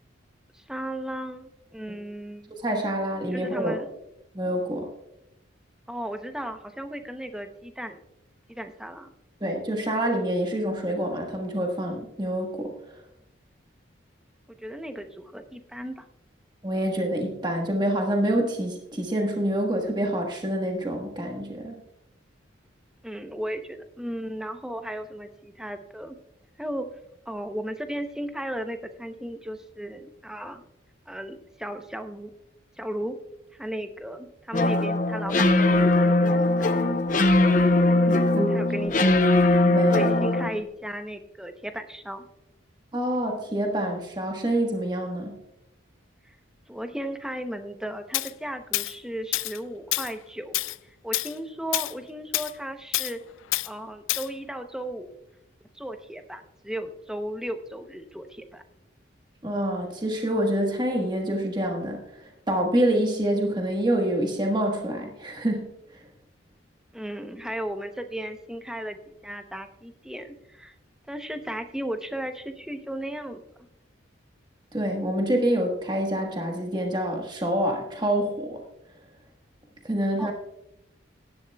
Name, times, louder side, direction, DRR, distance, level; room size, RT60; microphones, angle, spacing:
voice 1, 0.5-2.5 3.3-3.9 5.9-8.0 8.5-9.1 14.6-16.1 23.0-26.2 26.6-26.9 27.3-30.6 31.1-32.3 32.8-33.2 33.6-36.9 38.5-39.2 39.9-42.2 46.2-46.4 46.7-50.5 50.8-53.2 53.6-55.2 55.7-58.6 66.9-70.8 71.1-73.4 80.2-80.3, right 1 dB, 5° right, 7 dB, 0.7 m, -35 dB
voice 2, 2.6-3.8 4.3-4.9 9.4-13.0 16.6-21.7 38.0-38.6 39.6-40.1 42.9-45.4 59.4-66.0 74.7-78.6 79.8-80.3, right 1 dB, 20° right, 1 dB, 1.3 m, -27 dB
sound 1, 34.5-40.6, left 2 dB, 40° left, 0.7 m, -20 dB
Tools, 48.1-48.3 48.7-48.9 49.3-49.6 49.9-50.1 50.5-50.8 51.1-51.3 51.7-51.9 52.3-52.5 52.9-53.1 53.5-53.7 54.1-54.3, left 18 dB, 80° left, 0.3 m, -27 dB
17.0 x 11.0 x 2.3 m, 0.84 s
head